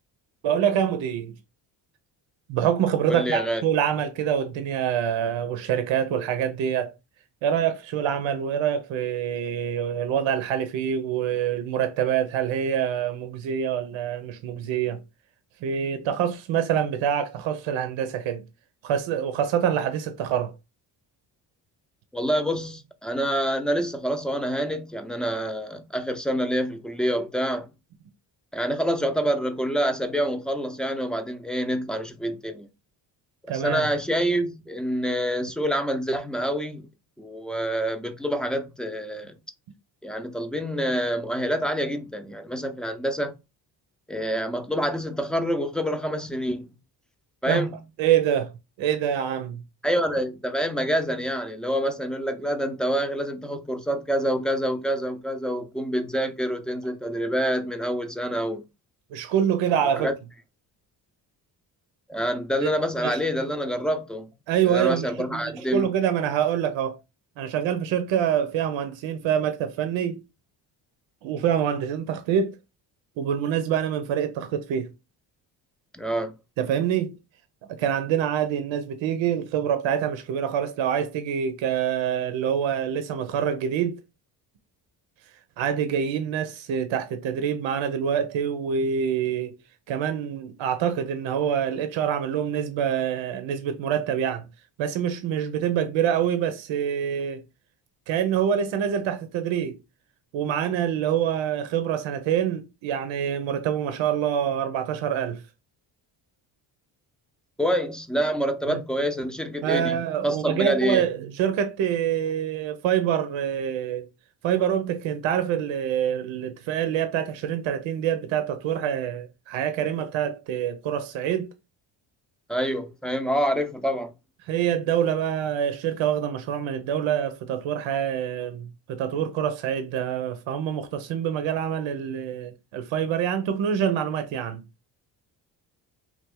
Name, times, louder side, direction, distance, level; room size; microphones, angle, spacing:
voice 1, 0.4-1.3 2.5-6.9 7.4-15.0 15.6-18.4 18.8-20.5 33.5-33.8 47.5-47.7 48.0-48.5 48.8-49.6 59.1-60.1 62.6-62.7 63.0-63.2 64.5-67.0 67.4-70.2 71.2-72.5 73.2-74.9 76.6-77.2 77.7-84.0 85.6-89.6 89.9-94.5 94.8-97.4 98.1-99.8 100.3-105.4 108.7-108.8 109.6-114.1 114.4-121.5 124.5-134.6, right 9 dB, 80° right, 0.7 m, -26 dB
voice 2, 3.1-3.6 22.1-27.7 28.5-32.7 33.4-36.8 37.2-39.4 40.0-43.3 44.1-46.7 47.4-47.8 49.8-58.6 60.0-60.1 62.1-64.3 64.7-65.9 75.9-76.3 107.6-111.1 122.5-124.1, equal, ahead, 0.6 m, -27 dB
3.0 x 2.4 x 3.7 m
supercardioid pair, 65°, 46 cm